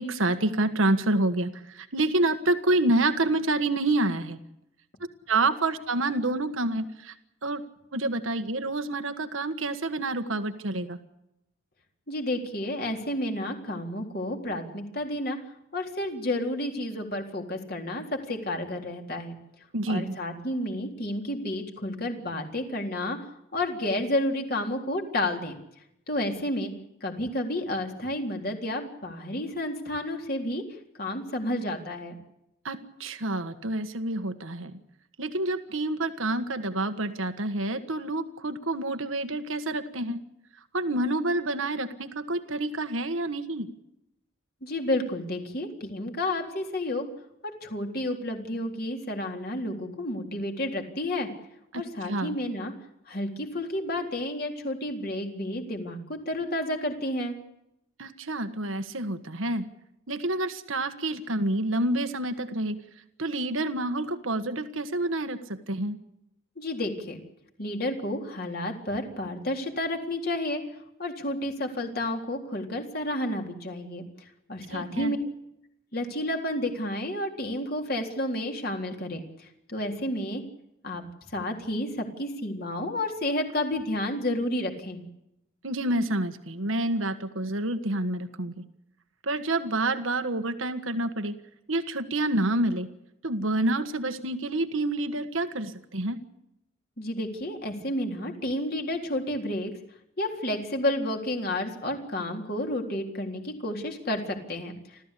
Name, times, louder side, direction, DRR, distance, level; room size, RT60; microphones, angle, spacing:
voice 1, 0.0-4.4 5.3-7.1 7.4-7.6 7.9-11.0 19.7-20.2 32.6-34.7 35.2-40.2 40.7-43.7 51.7-52.4 58.0-59.7 60.1-62.8 63.2-66.0 74.7-75.1 85.6-88.6 89.2-91.3 91.7-92.9 93.2-96.2, right 2 dB, 80° right, 9 dB, 1.6 m, -28 dB
voice 2, 12.1-15.4 15.7-19.4 19.9-23.2 23.5-25.6 26.1-26.7 27.0-30.6 31.0-32.2 44.6-47.1 47.4-51.3 51.7-52.7 53.1-57.4 66.6-67.2 67.6-70.6 71.0-74.0 74.5-75.2 75.9-79.2 79.7-80.4 80.8-81.0 81.3-85.0 97.0-99.7 100.2-104.8, left 1 dB, 45° left, 3 dB, 3.8 m, -31 dB
30.0 x 14.0 x 8.4 m, 0.83 s
head